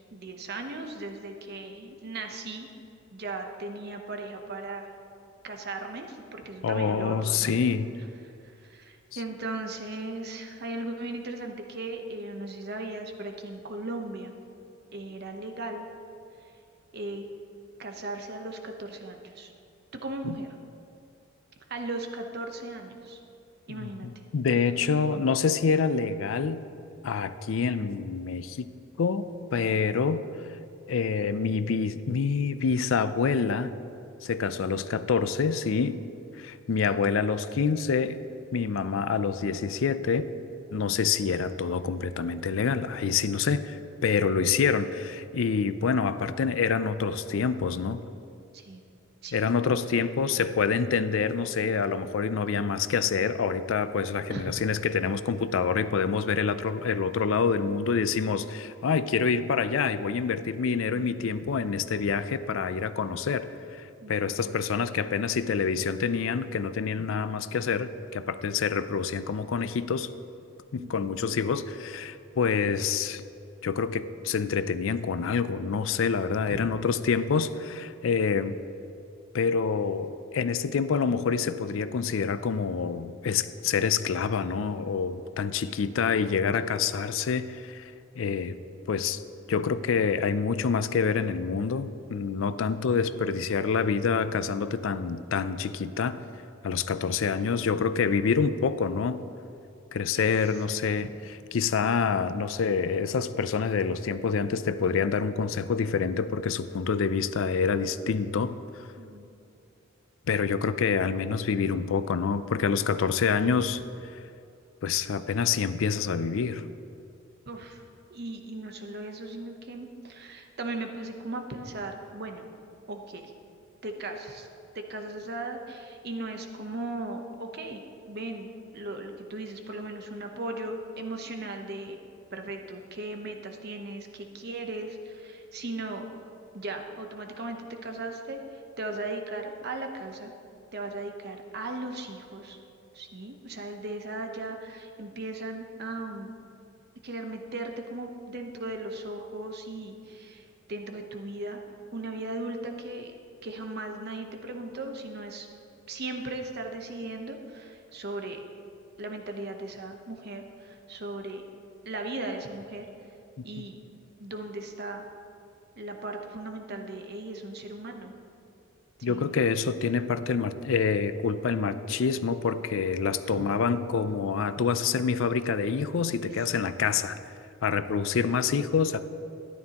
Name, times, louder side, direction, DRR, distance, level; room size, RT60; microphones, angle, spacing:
voice 1, 0.1-2.7 3.1-4.9 5.4-7.5 8.2-14.4 14.9-15.9 16.9-17.3 17.8-19.5 20.0-20.5 21.7-23.2 23.7-24.1 29.7-30.0 48.5-48.8 49.2-49.5 54.3-54.5 60.9-61.5 64.0-64.1 64.4-64.6 70.8-71.4 76.5-76.6 86.1-86.2 100.2-100.8 109.0-109.3 117.5-117.8 118.1-122.5 122.9-123.3 123.8-124.5 124.7-132.0 132.3-136.1 136.5-138.4 138.8-140.3 140.7-142.6 142.9-146.3 147.0-151.6 151.9-153.2 153.4-155.5 155.9-158.4 159.0-161.4 161.8-162.9 163.4-163.8 164.2-165.0 165.8-168.1 169.0-169.3 173.2-173.4 176.2-176.5, right 2 dB, 55° right, 4 dB, 0.9 m, -37 dB
voice 2, 6.6-7.9 9.1-9.2 20.2-20.4 23.7-26.7 27.0-28.7 29.0-30.3 30.9-33.7 34.2-36.0 36.4-38.2 38.5-40.3 40.7-48.0 49.3-70.1 70.7-73.2 73.6-78.6 79.3-88.6 88.9-89.2 89.5-96.2 96.6-99.2 99.9-101.1 101.5-108.6 110.3-113.8 114.8-116.6 169.0-177.2 177.6-179.1, left 5 dB, 80° left, 13 dB, 0.4 m, -27 dB
13.0 x 11.0 x 3.0 m, 2.7 s
head